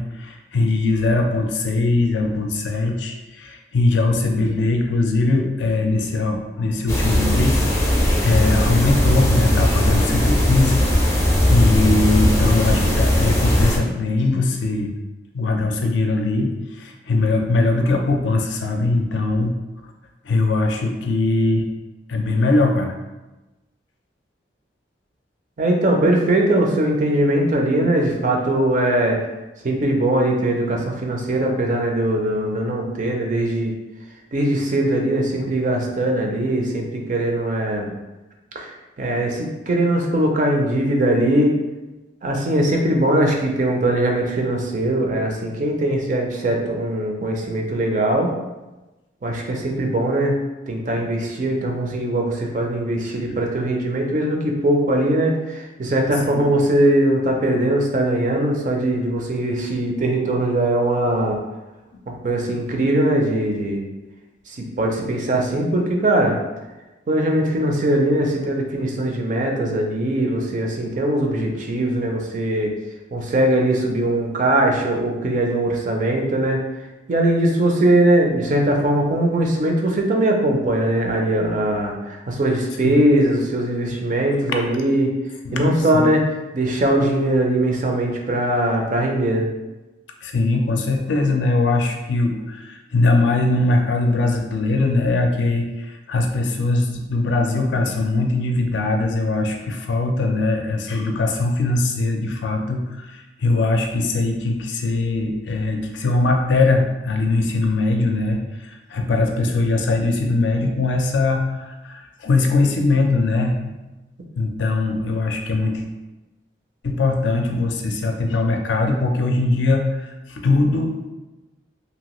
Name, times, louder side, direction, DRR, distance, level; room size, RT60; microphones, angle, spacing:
voice 1, 0.0-10.9 11.2-14.9 15.3-16.5 16.8-19.5 20.2-21.7 22.1-23.0 56.3-56.4 82.8-83.2 84.6-84.7 85.4-86.1 90.2-113.7 114.4-115.8 116.8-121.1, left 2 dB, 75° left, 3 dB, 0.4 m, -21 dB
sound 1, 6.9-13.8, left 1 dB, 15° left, 0.5 m, -18 dB
voice 2, 25.6-29.2 29.6-33.7 34.3-37.9 38.5-41.5 42.2-48.3 49.2-50.3 50.7-61.4 62.1-63.8 64.5-66.4 67.1-72.8 73.1-76.6 77.1-85.1 85.5-86.3 86.5-89.5, right 1 dB, 45° right, 1 dB, 0.4 m, -20 dB
2.8 x 2.4 x 2.9 m, 1.1 s
head